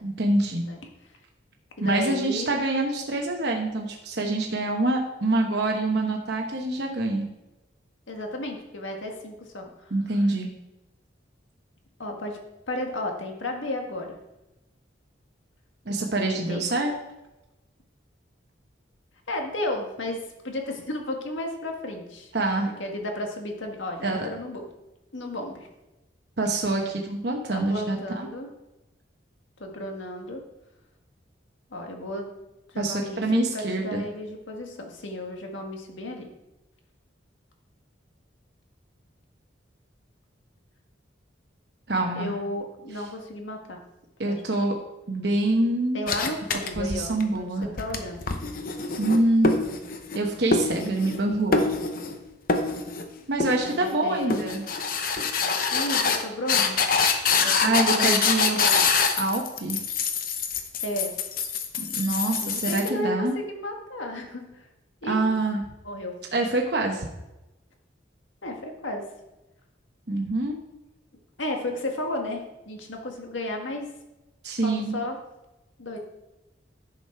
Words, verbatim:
Entendi. Mas Daí... a gente tá ganhando de três a zero. Então, tipo, se a gente ganhar uma, uma agora e uma no ataque, a gente já ganha. Exatamente, porque vai até cinco só. Entendi. Ó, pode... Pare... Ó, tem pra B agora. Essa parede deu certo? É, deu, mas podia ter sido um pouquinho mais pra frente. Tá. Porque ali dá pra subir também. Ó, já Ela... entrou no bom. No bombe. Passou aqui, tô plantando. Tô plantando. Tô dronando. Ó, eu vou... Passou aqui pra minha esquerda. Ele de posição. Sim, eu vou jogar um míssil bem ali. Calma. Eu não consegui matar. Eu tô bem... Tem lá no posição aí, boa. Você tá olhando. Hum, eu fiquei cega, ele me bangou. Mas eu acho que tá bom ainda. Ih, sobrou um. Ah, ele tá de Alp? É. Nossa, será que dá? Eu não consegui matar. Ih, ah. Morreu. É, foi quase. É, foi quase. Uhum. É, foi o que você falou, né? A gente não conseguiu ganhar, mas... Sim. Só dois.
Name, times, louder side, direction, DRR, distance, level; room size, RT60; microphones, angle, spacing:
voice 1, 0.0-0.7 1.8-7.3 9.9-10.5 15.9-16.9 22.3-22.7 24.0-24.3 26.4-28.3 32.8-34.0 41.9-42.4 44.2-44.7 45.1-46.0 46.5-47.7 49.0-49.6 50.1-51.7 53.3-54.7 57.6-58.6 59.1-59.8 61.8-63.4 65.1-65.6 66.3-67.1 70.1-70.6 74.4-75.0, right 2 dB, 60° right, 1 dB, 1.0 m, -25 dB
voice 2, 1.8-2.5 8.1-9.9 12.0-12.4 12.7-14.2 16.5-16.6 19.3-22.3 22.8-24.6 25.1-25.7 27.5-28.5 29.6-30.4 31.7-32.3 32.7-36.3 42.1-43.8 44.2-44.4 45.9-48.3 53.6-54.4 55.7-56.8 57.4-58.8 60.8-61.1 62.3-64.7 65.0-65.2 65.8-66.2 68.4-69.1 71.4-73.9 74.6-75.2 75.8-76.0, left 1 dB, 85° left, 2 dB, 1.7 m, -33 dB
sound 1, 46.1-47.2 47.6-50.2 50.5-51.2 51.5-52.2 52.5-53.1 53.4-53.9 54.3-62.9, left 5 dB, 45° left, 0.8 m, -25 dB
10.5 x 6.2 x 4.6 m, 0.98 s
head